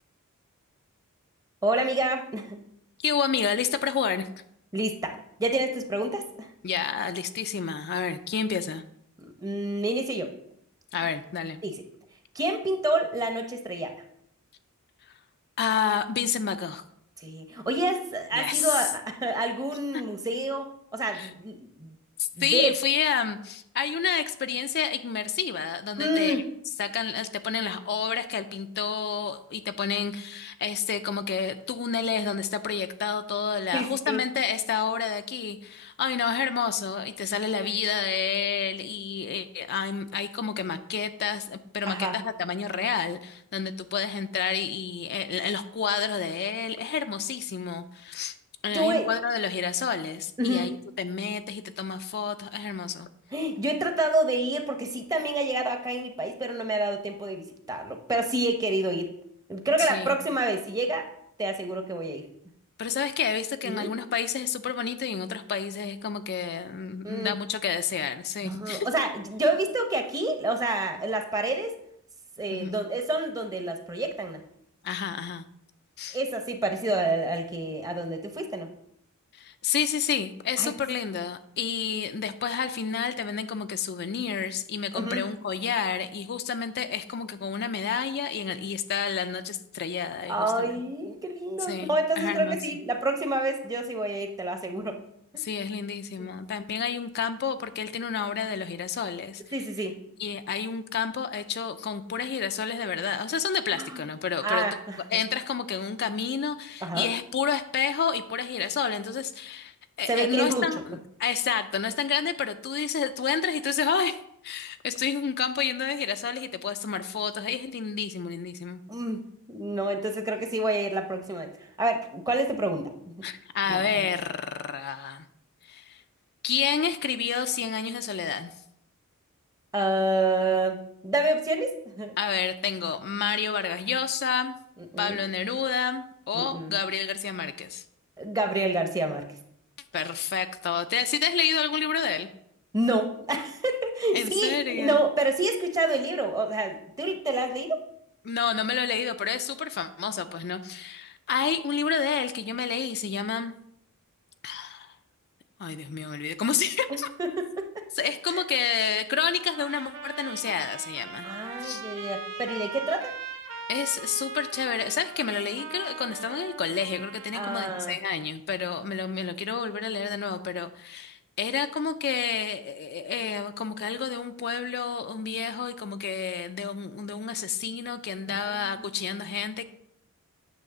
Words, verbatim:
Hola amiga, ¿Qué hubo, amiga? ¿Lista para jugar? lista. ¿Ya tienes tus preguntas? Ya, listísima. A ver, ¿quién empieza? Mm, inicio yo. A ver, dale. Dice, ¿quién pintó la noche estrellada? Ah, Vincent Van Gogh. Sí. Oye, ¿has, has ido a, Yes. a algún museo? O sea, Sí, de... fui a... Hay una experiencia inmersiva donde te Mm, sacan, te ponen las obras que él pintó y te ponen este como que túneles donde está proyectado todo la, sí, sí. justamente esta obra de aquí. Ay, no, es hermoso. Y te sale la vida de él y eh, hay, hay como que maquetas, pero maquetas a Ajá. tamaño real, donde tú puedes entrar y, y en, en los cuadros de él. Es hermosísimo. Eh, Yo Hay un he, cuadro de los girasoles y ahí tú te metes y te tomas fotos, es hermoso. yo he tratado de ir porque sí también ha llegado acá en mi país, pero no me ha dado tiempo de visitarlo. Pero sí he querido ir. Creo que la Sí. próxima vez, si llega, te aseguro que voy a ir. Pero sabes que he visto que en algunos Ujú. países es súper bonito y en otros países es como que mm, da Mm. mucho que desear, sí. Ajá. O sea, yo he visto que aquí, o sea, las paredes eh, Ujú. donde, son donde las proyectan, ¿no? Ajá, ajá. Es así parecido al, al que a donde tú fuiste, ¿no? Sí, sí, sí, es Ay, súper lindo. Y después al final te venden como que souvenirs y me compré un ujú. collar y justamente es como que con una medalla y, en el- y está la noche estrellada y justamente. Ay, qué lindo. No, Sí, es entonces creo que hermoso. sí. La próxima vez yo sí voy a ir, te lo aseguro. Sí, es lindísimo. También hay un campo, porque él tiene una obra de los girasoles, Sí, sí, sí. y hay un campo hecho con puras girasoles de verdad. O sea, son de plástico, ¿no? Pero, pero tú Ah, entras como que en un camino y es ajá. puro espejo y puras girasoles. Entonces, Se eh, ve eh, que no es es mucho. tan, exacto, no es tan grande, pero tú dices, tú entras y tú dices, ay, estoy en un campo lleno de girasoles y te puedes tomar fotos. Ahí es lindísimo, lindísimo. Mm, no, entonces creo que sí voy a ir la próxima vez. A ver, ¿cuál es tu pregunta? A ver, ¿quién escribió Cien años de soledad? Ah, dame opciones. A ver, tengo Mario Vargas Llosa, Mm, Pablo mm, Neruda mm, o mm. Gabriel García Márquez. Gabriel García Márquez. Perfecto. ¿Te, ¿sí te has leído algún libro de él? No. ¿En Sí, serio? no, pero sí he escuchado el libro. O sea, ¿tú te lo has leído? No, no me lo he leído, pero es súper famoso, pues no. Hay un libro de él que yo me leí, se llama... Ay, Dios mío, me olvidé cómo se llama. Es como que Crónicas de una muerte anunciada, se llama. Ah, ya, ya. ¿Pero y de qué trata? Es súper chévere. ¿Sabes que me lo leí creo, cuando estaba en el colegio? Creo que tenía como dieciséis Ah, años, pero me lo, me lo quiero volver a leer de nuevo. Pero era como que, eh, eh, como que algo de un pueblo, un viejo, y como que de un, de un asesino que andaba acuchillando gente.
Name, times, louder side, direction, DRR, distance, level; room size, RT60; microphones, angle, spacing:
voice 1, 1.6-2.6 4.7-6.5 9.2-10.3 11.6-11.8 12.3-13.9 17.2-22.0 22.4-22.7 26.0-26.4 33.7-34.2 41.9-42.2 48.7-49.1 50.4-50.7 53.3-59.1 59.5-61.1 61.4-62.2 63.6-63.9 67.0-67.3 68.4-71.7 72.4-74.4 76.1-78.7 80.6-80.7 84.9-85.3 90.3-95.0 96.2-96.3 99.5-100.0 103.7-104.0 104.4-105.2 106.8-107.1 110.1-110.7 118.9-119.2 119.5-121.5 121.8-123.3 123.7-124.1 129.7-132.2 134.9-135.2 136.3-136.8 138.2-139.2 142.7-147.8 157.2-157.8 158.3-158.4 161.2-163.1 167.3-168.0 178.5-178.8, right 1 dB, 15° right, 5 dB, 0.8 m, -28 dB
voice 2, 3.0-4.3 6.6-8.8 10.9-11.6 15.6-16.8 18.4-18.8 21.1-21.3 22.2-26.4 26.8-48.4 48.6-53.1 59.8-60.1 62.8-68.9 72.5-72.8 74.8-75.4 76.0-76.2 79.4-90.7 91.7-92.6 95.4-99.4 100.2-104.6 105.1-109.7 110.0-114.2 114.4-118.8 123.2-125.3 125.7-126.0 126.4-128.5 132.2-134.5 135.0-137.8 139.9-142.3 144.1-145.0 148.2-153.5 154.4-154.9 155.6-157.1 158.0-161.8 163.7-179.7, left 7 dB, 50° left, 10 dB, 0.4 m, -29 dB
Trumpet, 159.4-168.0, right 4 dB, 60° right, 1.3 m, -40 dB
9.0 x 3.2 x 6.6 m, 0.72 s
head